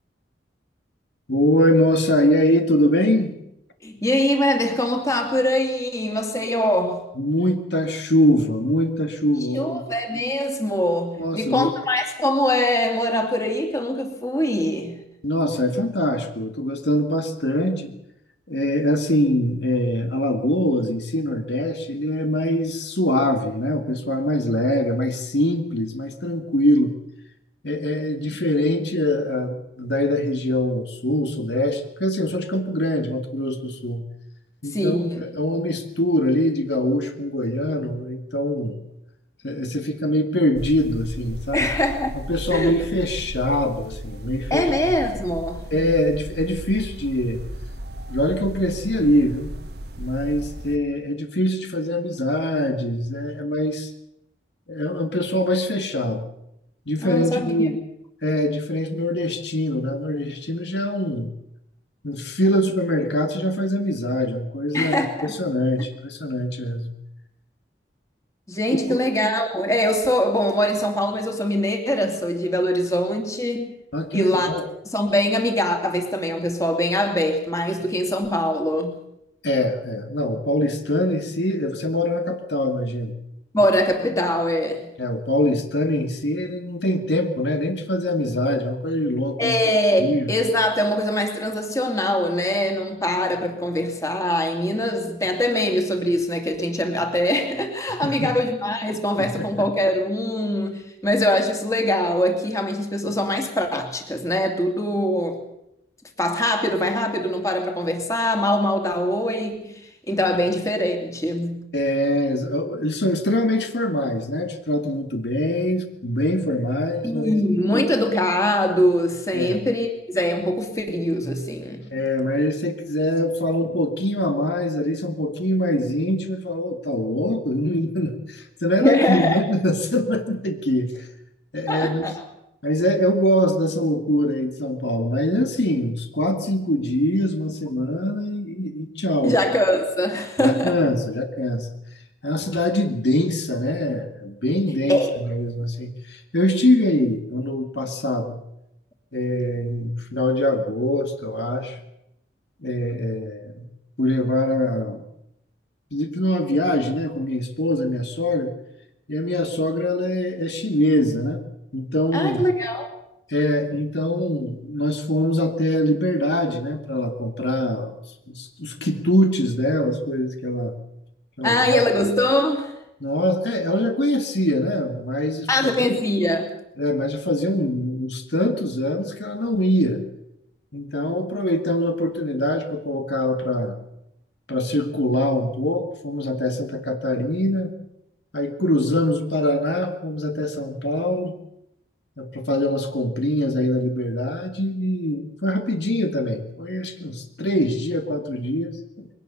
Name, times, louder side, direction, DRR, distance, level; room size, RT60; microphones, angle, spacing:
voice 1, 1.3-3.4 7.2-9.9 11.2-11.7 15.2-17.9 18.5-27.0 27.6-34.1 34.6-38.8 39.4-41.7 42.1-45.0 45.7-47.4 48.1-49.5 50.0-53.9 54.7-56.2 56.9-57.8 58.2-61.3 62.0-66.9 68.9-69.0 73.9-74.7 79.4-83.1 85.0-89.6 90.0-90.4 98.0-98.3 99.2-99.5 111.7-117.3 119.3-119.6 121.9-131.1 131.5-132.1 132.6-139.3 140.4-141.8 142.2-148.4 149.1-151.8 152.6-153.7 154.0-155.0 155.9-158.5 159.1-161.4 161.7-162.4 163.3-167.9 168.3-170.8 171.4-171.8 173.0-176.0 176.8-180.0 180.7-183.8 184.5-187.7 188.3-191.4 192.2-199.1, left 1 dB, 70° left, 6 dB, 1.9 m, -23 dB
voice 2, 3.8-7.1 9.5-15.0 34.7-35.2 41.5-42.1 42.5-42.7 44.5-45.7 57.0-57.7 64.7-65.3 68.5-73.7 74.1-74.5 74.9-79.0 83.5-84.9 89.4-105.4 106.2-109.8 110.1-111.7 117.0-121.8 128.8-129.4 131.7-132.2 139.2-140.8 144.9-145.1 162.1-162.9 171.4-172.7 175.5-176.5, left 1 dB, 15° left, 4 dB, 2.6 m, -23 dB
sound 1, 40.5-50.8, right 1 dB, 60° right, 1.3 m, -35 dB
22.5 x 18.0 x 6.8 m, 0.80 s
head